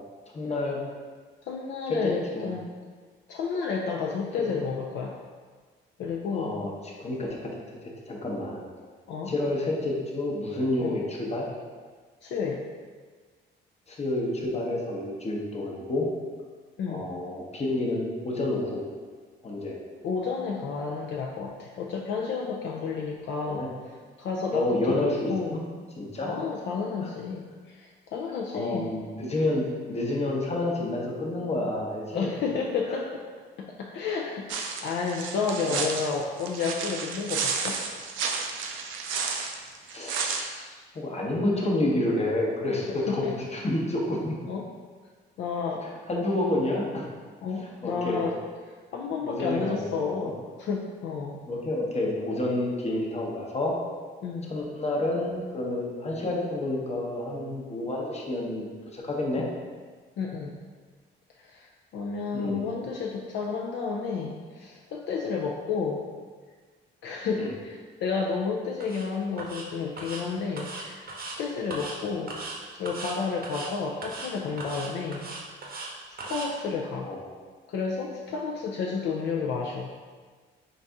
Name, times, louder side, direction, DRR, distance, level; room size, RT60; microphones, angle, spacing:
voice 1, 0.3-0.8 1.9-2.5 4.4-4.6 6.3-6.7 7.0-7.8 8.1-8.6 9.3-11.5 13.9-16.1 16.9-18.8 19.4-19.7 23.4-23.7 24.5-25.6 26.0-26.3 27.0-27.1 28.5-32.3 32.9-33.0 35.7-35.8 39.9-40.6 40.9-43.3 43.5-44.4 45.8-47.1 47.8-48.2 49.2-50.3 51.4-53.7 54.5-58.7 58.9-59.4 62.3-62.6 67.4-67.5 77.0-77.2, left 1 dB, 35° left, -2 dB, 0.9 m, -29 dB
voice 2, 1.5-2.7 3.3-5.2 6.0-6.7 9.1-9.3 10.8-11.0 12.2-12.6 16.8-17.1 20.0-23.7 24.2-25.6 26.2-28.9 32.1-33.2 33.8-37.8 42.8-43.3 44.5-44.7 45.4-45.8 46.5-46.6 47.4-48.4 48.9-51.4 54.2-54.5 60.2-60.5 61.4-66.0 67.0-71.1 71.4-72.3 72.8-75.3 76.3-77.1 77.7-79.9, left 5 dB, 65° left, -2 dB, 0.4 m, -31 dB
sound 1, 34.5-40.4, right 5 dB, 80° right, 0.4 m, -32 dB
sound 2, 68.8-69.1 69.4-69.7 70.0-70.2 70.6-71.4 71.7-72.0 72.3-72.6 72.9-73.2 73.4-73.7 74.0-74.3 74.6-75.9 76.2-76.5, right 3 dB, 50° right, 0.7 m, -38 dB
4.0 x 2.6 x 3.5 m, 1.5 s
cardioid pair, 90°, 20 cm